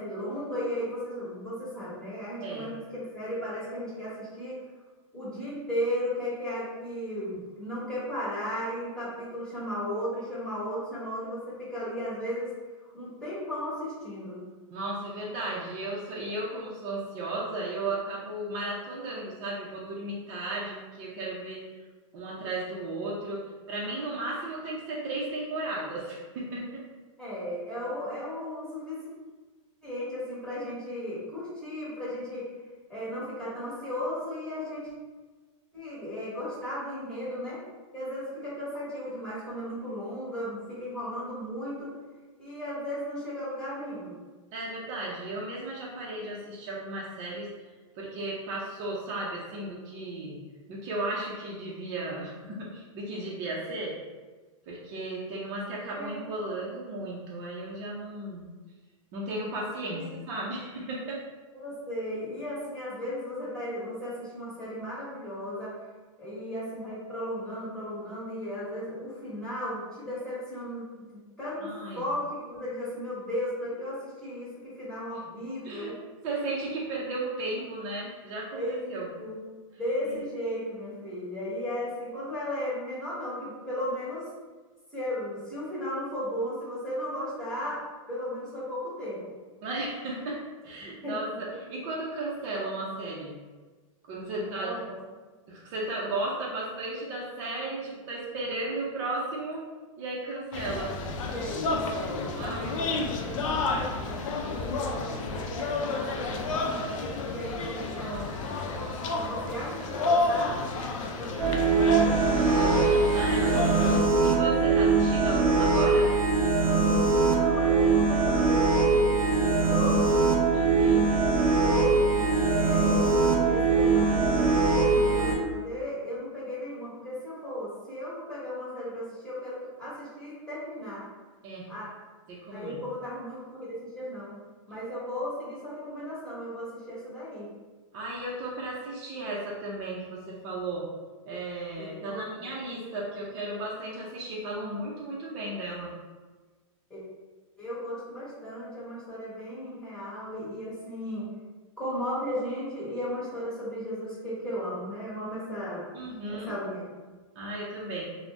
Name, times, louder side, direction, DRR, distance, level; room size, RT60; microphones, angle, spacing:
voice 1, 0.0-4.6 5.1-12.5 12.9-14.4 27.2-29.1 29.8-32.4 32.9-34.9 35.7-37.6 37.9-41.9 42.4-44.1 55.9-56.3 59.9-60.1 61.6-65.7 66.2-75.9 78.5-79.4 79.8-84.3 84.9-87.8 88.1-89.3 91.0-91.3 94.4-95.0 101.3-102.9 103.2-110.5 111.2-112.3 112.7-112.9 117.2-120.1 120.7-131.0 131.7-131.9 132.5-134.3 134.7-137.5 141.7-142.4 146.9-147.0 147.6-151.3 151.8-155.9 156.3-156.8, equal, 5° left, -10 dB, 0.9 m, -35 dB
voice 2, 14.7-21.6 22.1-23.4 23.7-26.8 44.5-47.5 48.0-50.4 50.7-53.9 54.7-58.5 59.1-61.2 71.6-72.0 75.6-75.9 76.2-79.1 80.1-80.2 89.6-93.3 94.0-94.7 95.5-99.6 100.0-100.9 102.4-102.8 107.9-108.6 110.8-110.9 111.8-116.1 120.5-121.0 131.4-131.7 132.3-132.8 137.9-140.9 141.2-145.9 155.9-156.5 157.4-158.0, right 2 dB, 35° right, -5 dB, 0.5 m, -35 dB
sound 1, 100.5-114.0, left 2 dB, 70° left, 0.4 m, -30 dB
sound 2, 111.4-125.3, right 3 dB, 80° right, 0.7 m, -22 dB
2.5 x 2.0 x 3.3 m, 1.3 s
supercardioid pair, 155°, 17 cm